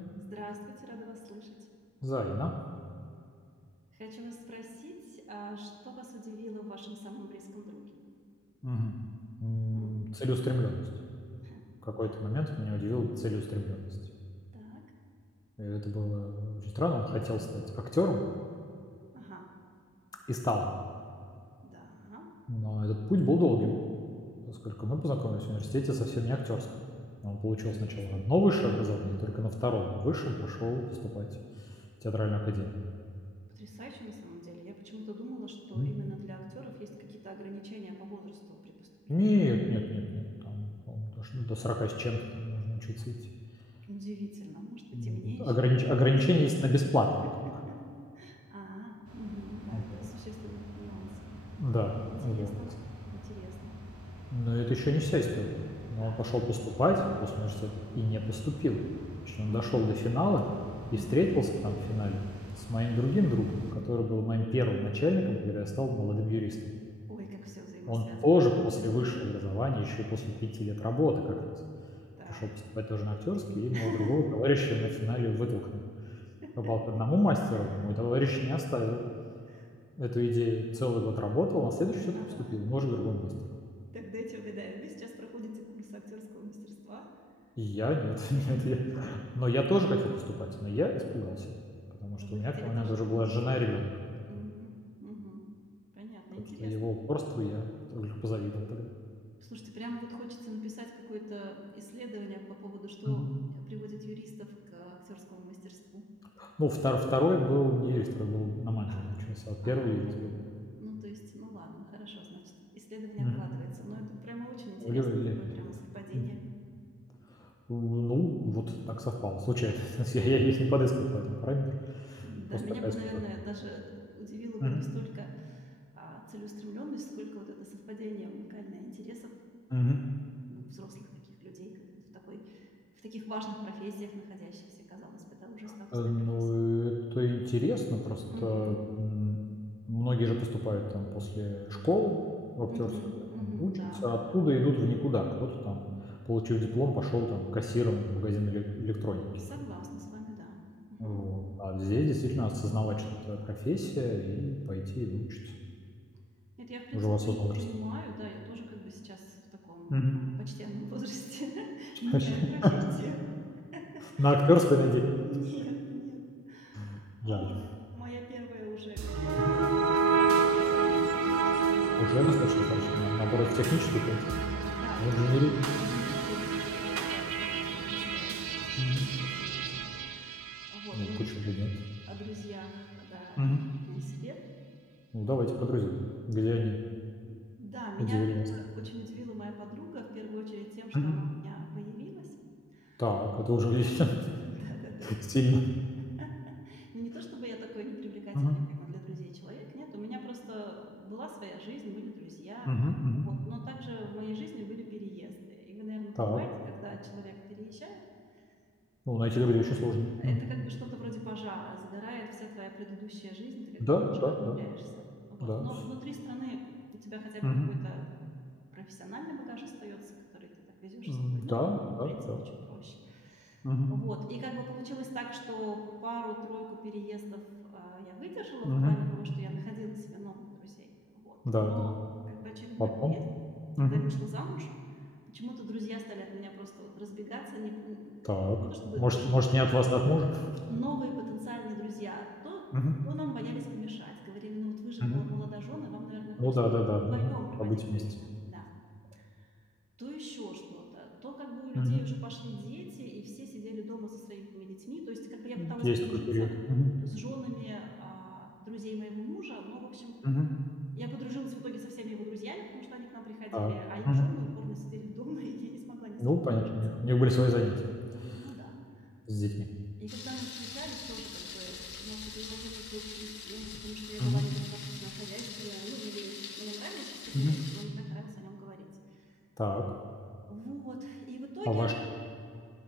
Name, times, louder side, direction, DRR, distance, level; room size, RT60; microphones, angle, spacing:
voice 1, 0.2-1.7 4.0-8.0 9.7-10.1 11.4-11.6 11.9-12.2 14.5-14.8 19.1-19.5 21.6-22.3 27.6-28.3 33.6-39.3 43.9-46.2 47.2-47.9 48.1-51.2 52.1-52.7 53.1-53.7 56.0-56.3 59.5-59.9 60.9-61.2 67.1-69.0 72.2-72.5 73.7-74.3 75.2-75.3 76.4-76.8 77.5-77.9 79.5-79.7 82.1-82.6 83.9-87.1 88.3-88.8 92.2-93.6 94.3-95.5 96.0-96.9 99.4-106.1 108.9-109.3 109.6-110.5 110.8-116.4 122.2-129.3 130.5-131.1 131.4-131.8 132.1-132.7 133.0-134.6 134.9-136.6 138.3-138.9 142.7-144.4 149.5-151.3 156.6-163.3 163.6-164.4 165.2-172.6 174.5-175.3 175.8-179.0 179.4-181.2 182.1-184.4 186.5-186.6 187.2-192.3 192.7-193.0 194.5-195.1 196.2-202.9 203.2-208.0 209.5-209.7 210.2-216.6 216.9-218.1 218.7-220.5 220.8-221.6 222.0-222.2 222.7-223.6 223.9-231.9 232.3-233.2 233.8-234.7 235.3-239.5 240.7-242.7 243.0-246.5 247.0-248.7 249.1-249.3 250.0-256.6 257.0-260.1 261.0-266.2 266.5-266.6 268.3-269.1 270.0-278.9 280.5-281.9, equal, 30° right, 3 dB, 0.8 m, -43 dB
voice 2, 2.0-2.5 8.6-9.0 9.4-10.8 12.0-13.8 15.6-17.6 17.9-18.2 20.3-20.7 22.5-23.8 24.5-26.8 27.2-30.8 31.1-31.3 32.0-32.8 35.7-35.9 39.1-43.1 44.9-47.3 49.7-50.1 51.6-52.5 54.3-55.6 55.9-58.8 59.2-60.4 60.9-62.2 62.6-66.6 67.9-71.1 72.3-72.5 72.8-75.8 76.7-79.0 80.0-82.1 82.5-83.3 87.6-91.6 92.0-94.3 96.6-98.9 103.1-103.3 106.4-110.4 113.2-113.4 114.8-115.4 116.1-116.2 117.7-121.6 121.9-122.3 122.8-122.9 124.6-124.8 129.7-130.0 135.7-139.4 139.9-142.2 142.6-142.9 143.4-143.7 144.0-149.3 151.0-155.4 156.9-157.5 159.9-160.2 162.6-162.7 164.2-165.0 166.7-167.5 169.4-169.6 172.0-174.2 175.0-175.5 178.8-179.1 180.9-181.1 181.4-181.7 183.4-183.6 185.1-186.0 186.3-186.8 188.0-188.4 190.9-191.1 193.0-194.3 195.0-195.7 198.3-198.6 202.7-203.3 206.2-206.4 209.1-210.5 213.8-214.6 215.4-215.7 217.4-217.7 221.0-222.4 223.6-223.9 228.6-229.0 231.4-231.9 232.8-233.2 233.8-234.0 238.2-238.6 239.0-240.4 242.7-242.9 245.0-245.2 246.4-247.3 247.6-248.0 251.7-252.0 255.6-256.0 256.3-256.9 260.2-260.5 263.5-263.7 264.0-264.3 266.2-267.8 268.1-268.4 269.3-269.7 274.2-274.5 277.3-277.6 279.6-279.8 281.7-281.9, left 1 dB, 15° left, 2 dB, 0.5 m, -29 dB
sound 1, 49.1-63.7, equal, 80° right, 1.1 m, -46 dB
sound 2, 169.0-181.3, right 5 dB, 65° right, 0.4 m, -30 dB
Thunder, 270.1-277.8, left 6 dB, 50° left, 0.7 m, -44 dB
11.0 x 6.4 x 4.5 m, 2.3 s
head